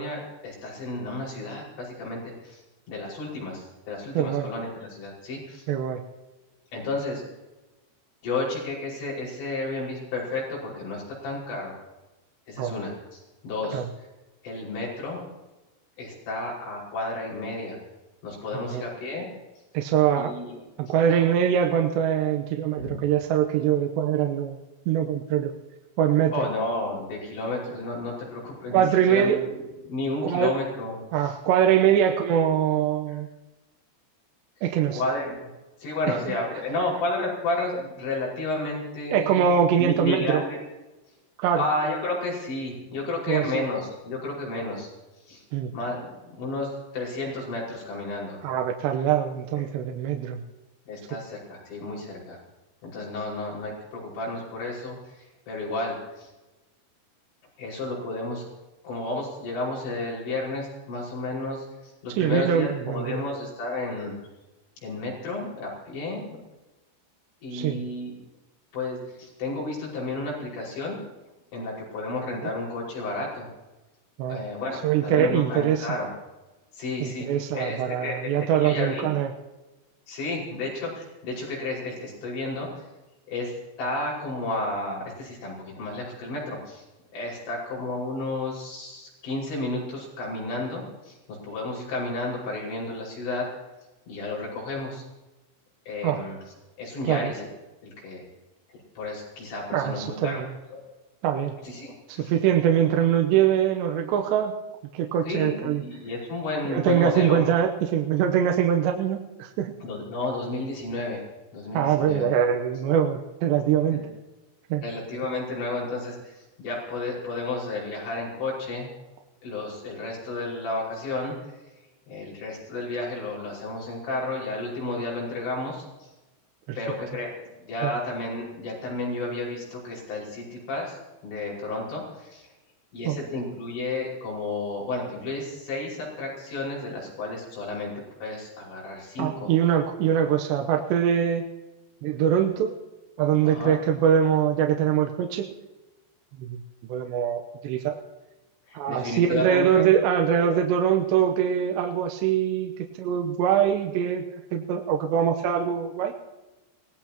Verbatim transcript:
Ya estás en una ciudad, básicamente, de las últimas, de las Qué últimas guay, colonias de la ciudad, ¿sí? qué guay. Entonces, yo chequé que ese ese Airbnb es perfecto porque no está tan caro. Esa es una. Oh, Dos, claro. el metro está a cuadra y media. Nos podemos ir Ajá. a pie Eso a, y a cuadra y ajá. media, ¿cuánto es en kilómetros? Que ya sabes que yo de cuadras no, no controlo. O en Oh, metros. no, de kilómetros, no no te preocupes, ni Cuatro y siquiera media. ni ni un Cua- kilómetro. ah, cuadra y media es como. Es que no sé. Cuadra sí, bueno, sí, ah, no, cuadra cuadra Es relativamente como quinientos ni metros. grande. Claro. Ah, yo creo que sí, yo creo que Pues sí. menos, yo creo que menos. Mm. Más, unos trescientos metros caminando. Ah, pues está al lado entonces del metro. Sí. Está cerca, sí, muy cerca. Entonces no, no, no hay que preocuparnos por eso, pero igual, eso lo podemos, como vamos, llegamos el viernes, más o menos, los Sí, el primeros metro. días Bueno, podemos estar en, en metro, a pie, sí. y pues tengo visto también una aplicación en la que podemos rentar un coche barato. Ah, Eh, bueno, eso tal vez inter- no tan interesa. caro. Sí, sí, Interesa este, para ir a eh, todos yo los ya vi. rincones. Sí, de hecho, de hecho, ¿qué crees? Es- Estoy viendo, está como a, este sí está un poquito más lejos que el metro, está como a unos quince minutos caminando, nos podemos ir caminando para ir viendo la ciudad y ya lo recogemos. Ah, Em, es un claro. Yaris, el que, el- por eso, quizá por eso Ah, no es eso muy está caro. bien. Está bien. Sí, sí, Suficiente mientras nos lleve, nos recoja, cualquier coche está bien. sí, y es un Que no buen, buen tenga modelo. cincuenta y que no tenga cincuenta años. Do- No, dos mil diecinueve, Ah, pues dos mil diecinueve. eh, nuevo, relativamente. Eh, Relativamente nuevo, entonces ya pode- podemos eh, viajar en coche los, el resto de la vacación, el resto del viaje lo, lo hacemos en carro, ya el último día lo entregamos, pero ¿qué Perfecto. crees? Ya Claro. también, ya también yo había visto que está el City Pass de Toronto y ese te Oh, incluye como, bueno, te incluye seis atracciones de las cuales solamente puedes agarrar ah, y cinco. una, y una cosa, aparte de, de Toronto, ¿a dónde crees Ajá. que podemos, ya que tenemos el coche, mm, podemos utilizar? Así alrededor de, Definitivamente. alrededor de Toronto, que algo así que esté guay, que, que po- o que podamos hacer algo guay.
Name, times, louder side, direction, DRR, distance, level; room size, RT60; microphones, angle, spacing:
voice 1, 0.0-2.6 2.9-5.7 6.7-7.2 8.2-11.7 12.5-14.1 14.4-15.2 16.0-17.8 18.2-19.3 20.2-20.6 20.9-21.3 22.8-23.0 26.3-28.8 29.1-29.4 29.8-31.0 31.2-31.4 34.9-35.5 35.8-39.4 39.8-40.6 41.6-44.9 45.3-45.4 45.7-48.4 49.6-49.7 50.9-52.4 52.8-55.2 55.5-56.3 57.6-58.4 58.8-64.1 64.8-66.2 67.4-68.2 68.7-71.0 71.5-73.5 74.3-76.1 76.8-77.3 77.5-79.1 80.1-82.8 83.3-86.8 87.1-91.2 91.4-93.5 94.1-95.0 95.9-96.4 96.8-97.5 97.8-98.3 99.0-100.4 100.7-100.9 101.6-102.3 105.2-107.4 109.8-111.2 111.5-112.3 113.9-114.0 114.8-118.9 119.4-121.3 122.1-126.1 126.8-127.3 127.7-131.0 131.2-132.4 132.9-137.9 138.2-139.5 143.4-143.7 148.7-150.6, left 2 dB, 80° left, -4 dB, 7.7 m, -32 dB
voice 2, 4.1-4.5 5.7-6.0 12.6-12.7 13.7-13.9 18.7-18.8 19.7-20.3 20.8-24.6 24.9-25.5 26.0-26.3 28.7-29.4 30.2-30.5 31.1-33.3 34.6-35.0 39.1-40.4 41.4-41.6 43.3-43.7 45.5-45.7 48.4-50.4 62.2-63.2 67.5-67.8 74.2-74.4 74.8-75.9 77.0-79.3 96.0-96.2 97.0-97.3 99.7-100.5 101.2-101.6 102.1-104.5 104.9-105.8 106.7-109.7 111.7-114.0 114.7-114.8 126.7-126.8 127.8-127.9 133.1-133.2 139.2-141.5 142.0-142.8 143.2-145.5 146.4-146.6 146.9-148.0 148.7-154.2 154.5-156.1, right 9 dB, 85° right, 4 dB, 3.1 m, -23 dB
23.5 x 18.0 x 2.9 m, 1.1 s
omnidirectional pair, 5.1 m